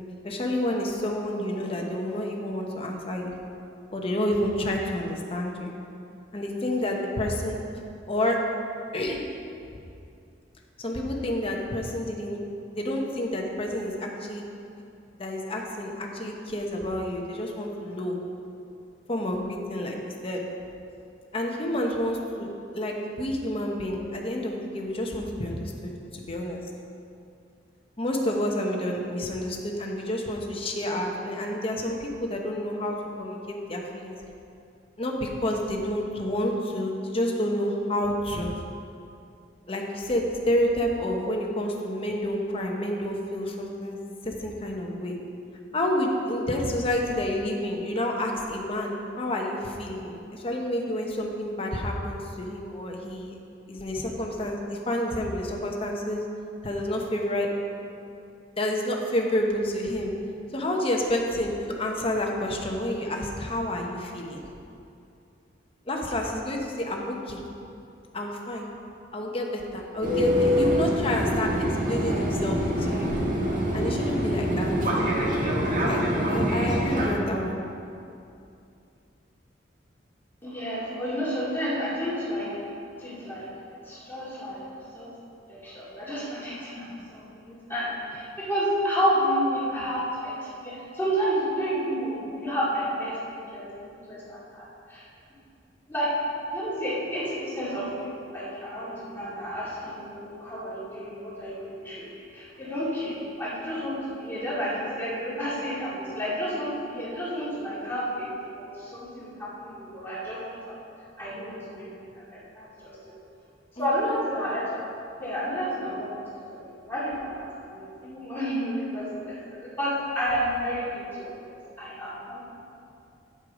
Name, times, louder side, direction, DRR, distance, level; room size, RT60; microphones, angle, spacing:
voice 1, 0.2-3.3 3.9-5.7 6.3-7.8 8.1-8.4 8.9-9.3 9.7-9.8 10.8-12.4 12.7-14.4 15.2-18.2 19.1-20.0 20.2-20.4 21.3-22.5 22.7-26.6 28.0-34.2 35.0-38.5 39.7-44.0 44.2-45.2 45.7-53.3 53.7-56.2 56.6-57.5 58.6-60.1 60.5-64.4 65.9-67.4 68.1-68.6 69.1-73.1 73.7-74.7 75.9-76.0 76.3-77.6 113.8-114.2, left 1 dB, 30° left, 0 dB, 1.0 m, -29 dB
Fixed-wing aircraft airplane, 70.0-77.1, equal, 45° right, 1.6 m, -25 dB
voice 2, 80.4-82.6 83.0-83.5 83.8-84.6 84.9-85.1 85.6-93.6 93.9-95.0 95.9-96.1 96.5-102.1 102.3-108.3 108.6-110.8 111.2-112.9 113.8-114.7 115.1-116.1 116.5-121.3 121.8-122.4, equal, 10° left, -9 dB, 2.4 m, -30 dB
8.2 x 7.9 x 5.0 m, 2.6 s
head